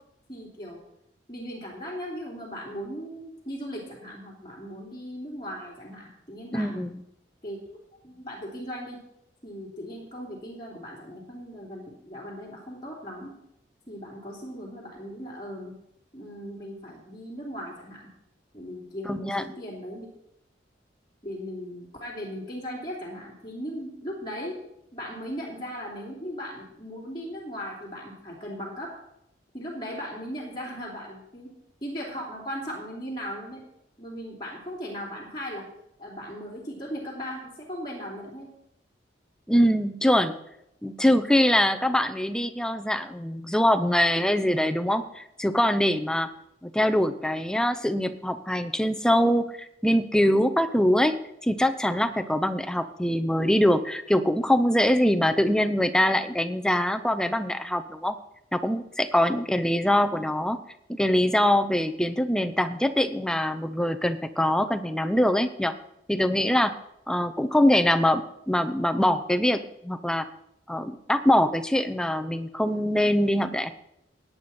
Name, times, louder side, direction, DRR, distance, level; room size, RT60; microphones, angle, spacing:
voice 1, 0.3-0.8 1.3-6.9 7.4-7.6 8.0-9.0 9.4-13.3 13.9-15.7 16.1-18.1 18.5-20.1 21.2-24.6 24.9-28.9 29.5-31.5 31.8-33.6 34.0-35.6 36.0-38.5, equal, 25° left, -5 dB, 3.1 m, -38 dB
voice 2, 6.5-7.0 19.0-19.5 39.5-40.4 40.8-46.3 46.6-49.5 49.8-51.2 51.4-58.2 58.5-60.6 60.9-65.7 66.1-66.7 67.1-70.3 70.7-73.7, left 1 dB, 5° left, 8 dB, 0.7 m, -23 dB
17.0 x 9.6 x 4.3 m, 0.81 s
head